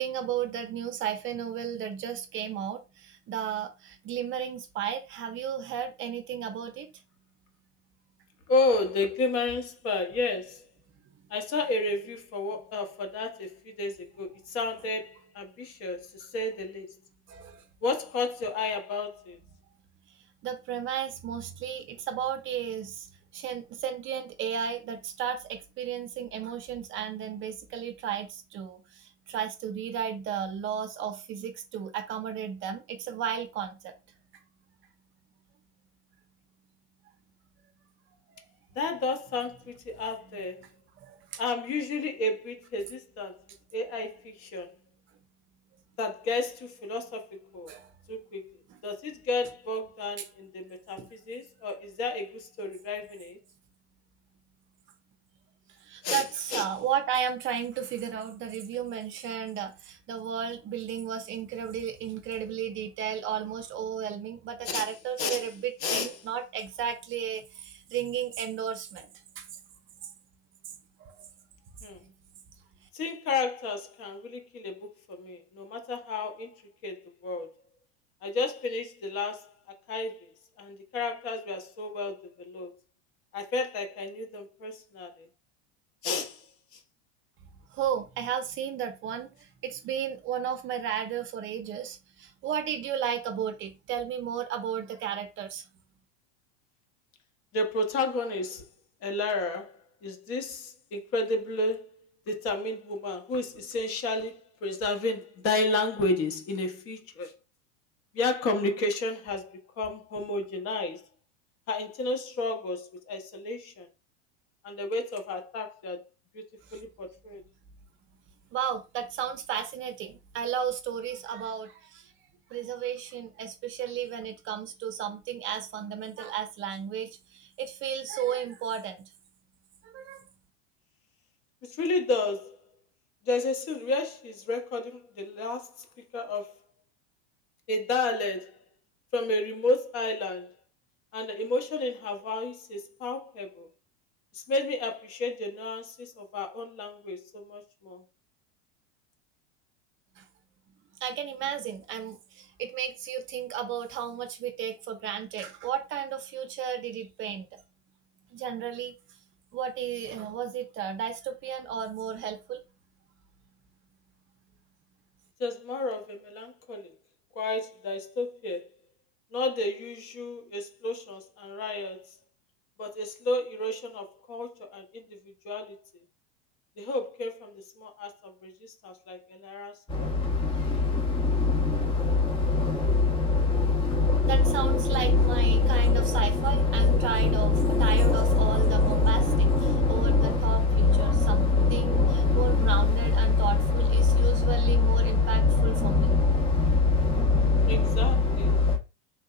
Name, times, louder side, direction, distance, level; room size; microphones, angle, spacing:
voice 1, 0.0-6.9 17.3-17.6 20.4-23.1 23.3-33.9 41.0-41.4 47.7-47.9 51.0-51.1 55.8-69.1 69.4-69.5 71.0-71.3 87.7-95.6 118.5-122.1 122.5-129.1 129.8-130.2 150.2-150.3 151.0-157.5 158.3-158.9 159.5-162.6 184.2-196.2, right 9 dB, 35° right, 0.6 m, -34 dB
voice 2, 8.5-10.6 11.3-17.0 17.8-19.4 38.7-40.7 41.4-43.4 43.7-44.7 46.0-47.7 48.1-48.5 48.8-53.4 56.0-56.2 56.5-56.7 64.6-64.9 65.2-65.5 65.8-66.2 71.8-72.0 72.9-76.5 76.8-77.5 78.2-80.3 80.6-82.7 83.3-85.3 86.0-86.8 97.5-98.6 99.0-102.0 102.3-107.3 108.1-111.1 111.7-113.9 114.6-116.0 116.3-116.4 116.7-117.4 131.6-132.6 133.2-135.9 136.1-136.6 137.7-138.6 139.1-140.5 141.1-143.7 144.3-148.0 165.4-166.9 167.3-168.7 169.3-172.1 172.8-175.8 176.8-180.1 197.7-198.6, left 2 dB, 40° left, 0.9 m, -32 dB
sound 1, 179.9-198.8, left 3 dB, 15° left, 0.7 m, -23 dB
3.3 x 2.7 x 2.3 m
hypercardioid pair, 100°, 34 cm